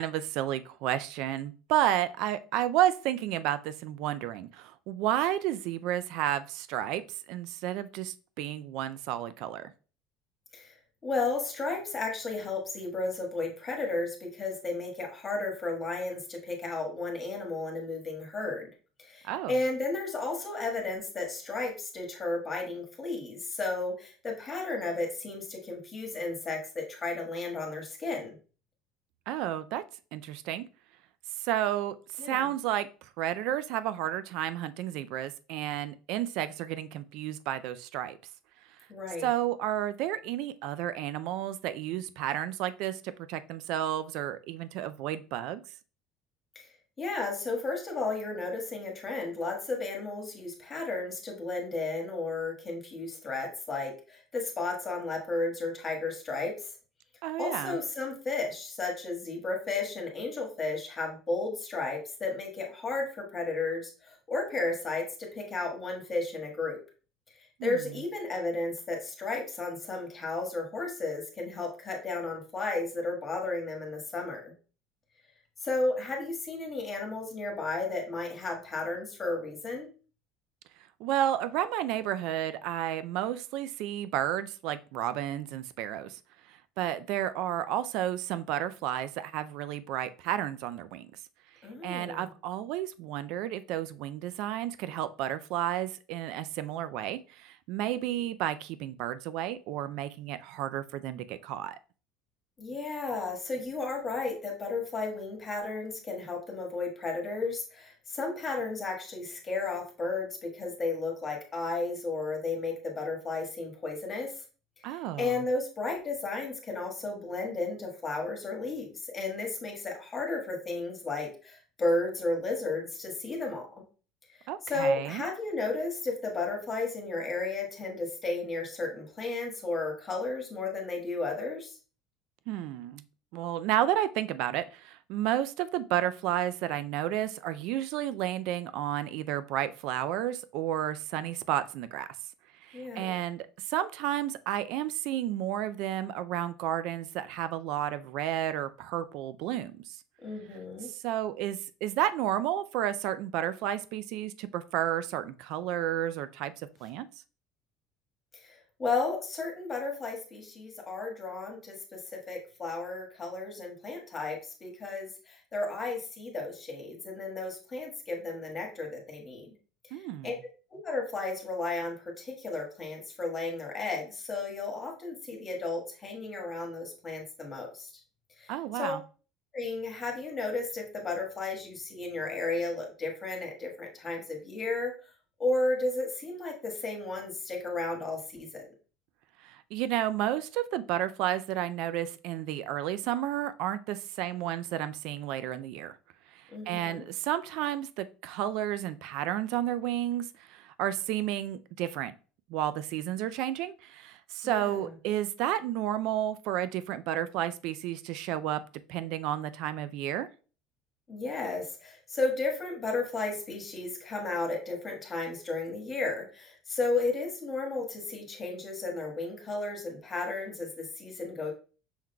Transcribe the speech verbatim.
Kind of a silly question, but I, I was thinking about this and wondering why do zebras have stripes instead of just being one solid color? Well, stripes actually help zebras avoid predators because they make it harder for lions to pick out one animal in a moving herd. Oh, And then there's also evidence that stripes deter biting fleas, so the pattern of it seems to confuse insects that try to land on their skin. oh, that's interesting. So, Yeah. sounds like predators have a harder time hunting zebras and insects are getting confused by those stripes. Right. So, are there any other animals that use patterns like this to protect themselves or even to avoid bugs? Yeah, so first of all, you're noticing a trend. Lots of animals use patterns to blend in or confuse threats, like the spots on leopards or tiger stripes. Oh, yeah. Also, some fish, such as zebrafish and angelfish, have bold stripes that make it hard for predators or parasites to pick out one fish in a group. There's Hmm. even evidence that stripes on some cows or horses can help cut down on flies that are bothering them in the summer. So, have you seen any animals nearby that might have patterns for a reason? Well, around my neighborhood, I mostly see birds like robins and sparrows, but there are also some butterflies that have really bright patterns on their wings. And I've Oh, always wondered if those wing designs could help butterflies in a similar way, maybe by keeping birds away or making it harder for them to get caught. yeah. So, you are right that butterfly wing patterns can help them avoid predators. Some patterns actually scare off birds because they look like eyes or they make the butterfly seem poisonous. And Oh, those bright designs can also blend into flowers or leaves, and this makes it harder for things like birds or lizards to see them all. So, okay. have you noticed if the butterflies in your area tend to stay near certain plants or colors more than they do others? Hmm. Well, now that I think about it, most of the butterflies that I notice are usually landing on either bright flowers or sunny spots in the grass. Yeah. And sometimes I am seeing more of them around gardens that have a lot of red or purple blooms. hmm So is is that normal for a certain butterfly species to prefer certain colors or types of plants? Well, certain butterfly species are drawn to specific flower colors and plant types because their eyes see those shades, and then those plants give them the nectar that they need. And Hmm. some butterflies rely on particular plants for laying their eggs, so you'll often see the adults hanging around those plants the most. Oh, So, wow. wondering, have you noticed if the butterflies you see in your area look different at different times of year, or does it seem like the same ones stick around all season? You know, most of the butterflies that I notice in the early summer aren't the same ones that I'm seeing later in the year. hmm And sometimes the colors and patterns on their wings are seeming different while the seasons are changing. So, Yeah. is that normal for a different butterfly species to show up depending on the time of year? Yes. So different butterfly species come out at different times during the year. So it is normal to see changes in their wing colors and patterns as the season goes.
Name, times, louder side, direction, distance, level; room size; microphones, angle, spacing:
voice 1, 0.0-9.7 19.2-19.6 29.3-29.8 30.1-30.7 31.4-38.2 39.2-45.6 57.2-57.8 67.6-67.9 81.0-86.2 86.5-91.1 91.8-101.8 114.8-115.4 124.5-125.2 132.5-133.0 133.3-142.1 142.6-150.0 150.9-157.1 169.9-170.4 178.5-179.0 189.4-196.0 196.3-202.1 202.5-208.6 208.9-210.3, right 12 dB, 70° right, 0.3 m, -32 dB
voice 2, 11.0-18.7 19.0-28.3 32.2-32.5 38.9-39.3 46.5-46.7 47.0-56.7 57.4-66.8 67.3-74.5 75.6-79.9 91.6-92.3 102.6-114.4 114.8-123.7 124.4-131.7 142.7-143.2 150.2-150.9 158.4-169.5 169.9-170.4 170.7-177.9 178.4-178.9 179.5-184.9 185.4-188.6 196.5-197.1 204.4-204.9 211.1-221.5, left 3 dB, 25° left, 1.4 m, -33 dB
6.1 x 3.7 x 2.2 m
cardioid pair, 125°, 0 cm